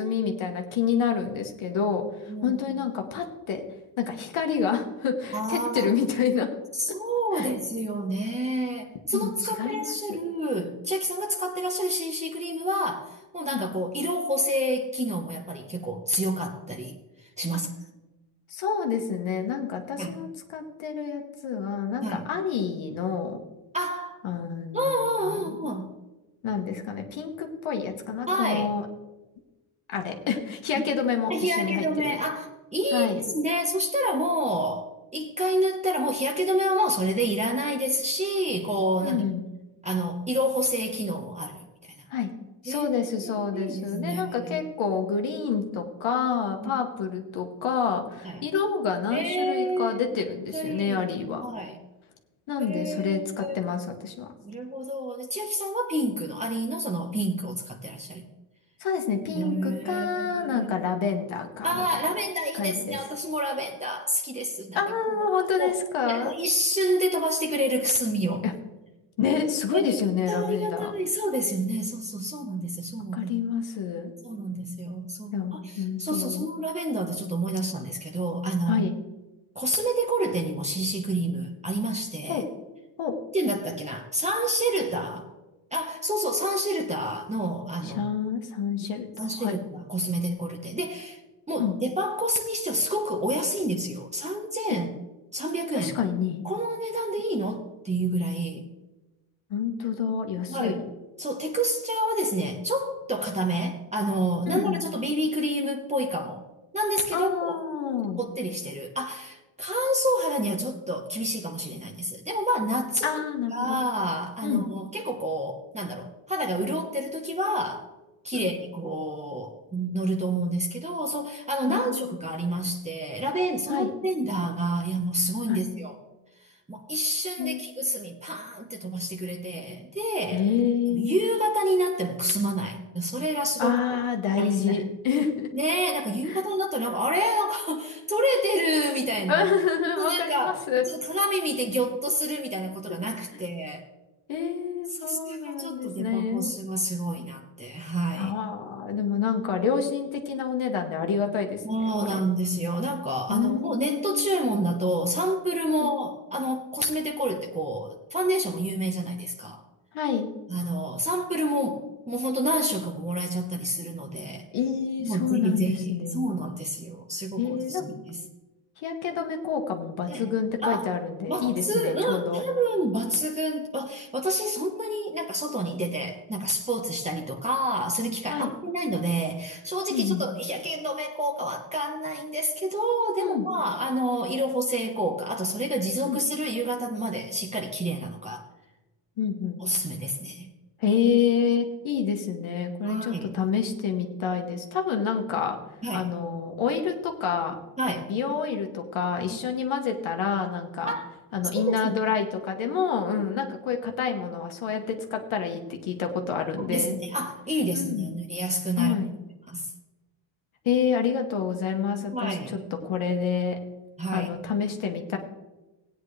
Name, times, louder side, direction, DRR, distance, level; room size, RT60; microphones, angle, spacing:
voice 1, 0.0-3.6 4.0-6.5 7.3-7.5 9.1-9.9 13.5-13.6 18.5-23.4 24.2-25.5 26.4-28.9 29.9-32.1 32.9-33.2 39.0-39.4 42.1-42.3 42.6-51.4 52.5-54.3 58.8-61.8 62.5-63.0 64.7-66.3 68.4-68.5 69.2-70.9 73.1-74.1 75.3-76.5 78.7-78.9 82.3-82.4 83.0-83.1 87.8-89.6 91.6-91.8 95.7-96.4 99.5-100.8 104.5-104.8 107.1-108.2 113.0-113.8 114.4-114.7 118.3-118.5 121.7-122.2 123.7-123.9 125.5-125.6 127.4-127.6 130.3-131.2 133.6-135.5 136.2-136.4 139.3-140.8 142.9-143.0 144.3-146.5 148.2-151.6 152.0-152.1 153.3-154.3 155.7-155.9 159.9-160.3 164.5-166.3 167.4-167.8 168.8-172.4 178.3-178.5 179.9-180.3 183.2-183.5 186.0-186.2 189.2-189.6 190.8-195.6 195.9-197.5 197.9-200.9 201.3-207.0 207.7-208.1 208.8-209.1 210.6-212.6 212.8-213.5 214.1-215.2, left 7 dB, 80° left, 4 dB, 1.3 m, -28 dB
voice 2, 2.3-2.8 5.3-5.9 6.8-17.0 17.4-17.7 20.0-20.2 22.0-22.3 23.7-24.2 24.7-25.9 28.3-28.7 31.3-39.2 39.8-41.7 42.6-42.9 43.2-44.6 46.6-46.7 48.2-48.4 49.1-50.2 50.5-51.1 51.4-51.8 52.7-53.6 54.4-58.2 59.3-60.7 61.6-64.8 65.1-65.3 65.6-65.7 66.1-68.4 69.7-69.9 70.3-73.3 74.2-78.9 79.5-82.4 83.3-85.3 85.7-88.1 88.8-88.9 89.2-91.2 91.5-94.9 95.3-95.9 96.4-98.7 100.5-100.8 101.2-106.4 106.7-107.6 108.2-113.1 113.5-117.9 118.2-125.9 126.7-130.4 130.9-134.0 134.4-134.8 135.5-139.4 140.0-140.6 140.9-143.9 145.0-148.3 151.6-159.6 160.5-164.4 165.0-168.2 170.1-170.2 170.6-170.9 171.3-188.5 189.6-190.5 192.8-193.3 195.8-196.1 197.8-198.1 199.3-199.4 200.8-201.1 201.5-201.9 206.6-208.9 209.5-209.6 212.1-212.7 214.0-214.3, equal, 15° right, 2 dB, 1.0 m, -28 dB
16.5 x 9.3 x 3.2 m, 1.1 s
cardioid pair, 130°, 47 cm